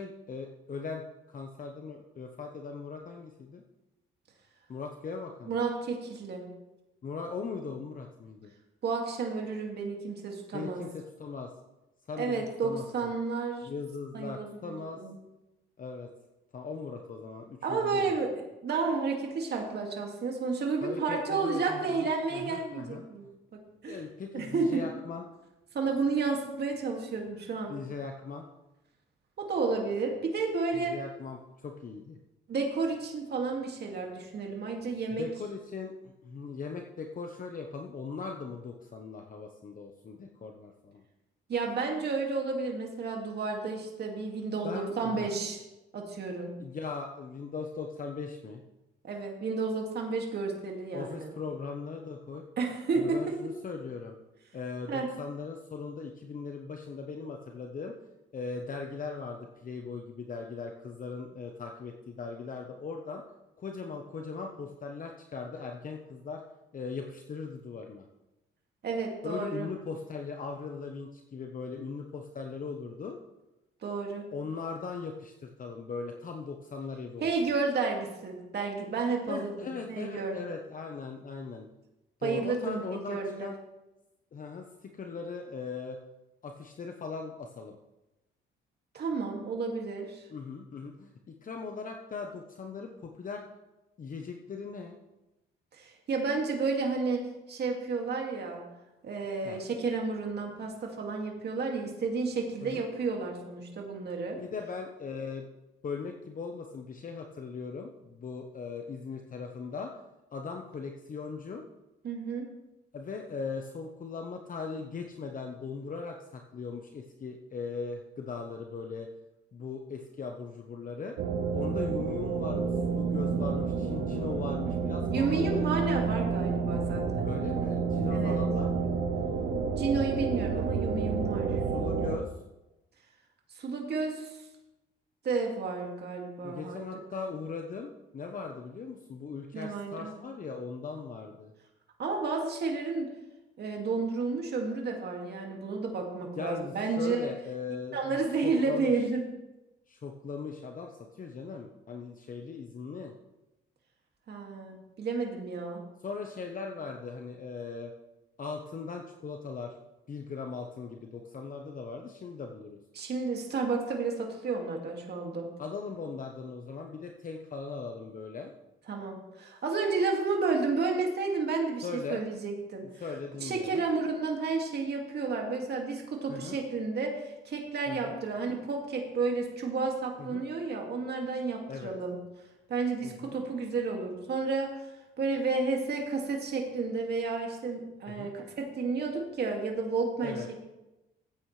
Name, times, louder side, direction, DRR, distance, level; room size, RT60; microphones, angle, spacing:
voice 1, 0.0-3.6 4.7-5.6 7.0-8.5 10.5-11.5 12.1-13.1 13.7-15.0 15.8-16.1 16.5-18.2 20.8-23.0 23.9-25.2 27.7-28.5 30.7-32.2 35.2-41.0 44.6-45.3 46.6-48.6 50.9-52.4 53.0-54.1 54.5-57.9 58.3-63.2 63.6-66.4 66.7-68.1 69.2-73.2 74.3-77.3 79.2-81.7 82.2-83.5 84.3-86.0 86.4-87.8 90.3-93.4 94.0-95.0 99.4-99.6 102.6-102.9 104.4-105.5 105.8-109.9 110.3-111.6 112.9-119.1 119.5-121.1 121.5-125.6 127.2-128.9 131.7-132.3 136.4-141.5 146.3-148.9 149.9-153.1 156.0-157.9 158.4-159.8 160.1-162.8 165.6-168.5 171.8-172.2 173.0-173.8 176.3-176.6 177.9-178.2 180.2-180.4 181.7-182.0 183.0-183.4 188.1-188.3 190.2-190.5, left 5 dB, 45° left, 3 dB, 1.0 m, -39 dB
voice 2, 5.5-6.5 8.8-10.8 12.2-13.7 14.1-15.1 17.6-18.3 18.6-24.0 24.3-24.8 25.7-27.8 29.4-30.9 32.5-35.3 41.5-45.6 45.9-46.5 49.0-51.4 52.6-53.4 54.9-55.1 68.8-69.7 73.8-74.3 77.2-80.4 82.2-83.5 88.9-90.2 95.8-98.6 99.0-104.4 112.0-112.5 125.1-127.3 128.1-128.4 129.8-131.6 133.6-134.4 135.2-136.8 139.5-140.2 142.0-143.1 143.6-147.3 147.9-149.2 154.3-155.8 163.0-165.5 168.9-172.9 173.4-182.2 182.7-184.7 185.2-190.5, right 4 dB, 55° right, 1 dB, 2.2 m, -31 dB
sound 1, 121.2-132.2, right 5 dB, 70° right, 1.2 m, -30 dB
14.5 x 8.8 x 3.3 m, 0.98 s
cardioid pair, 90°, 20 cm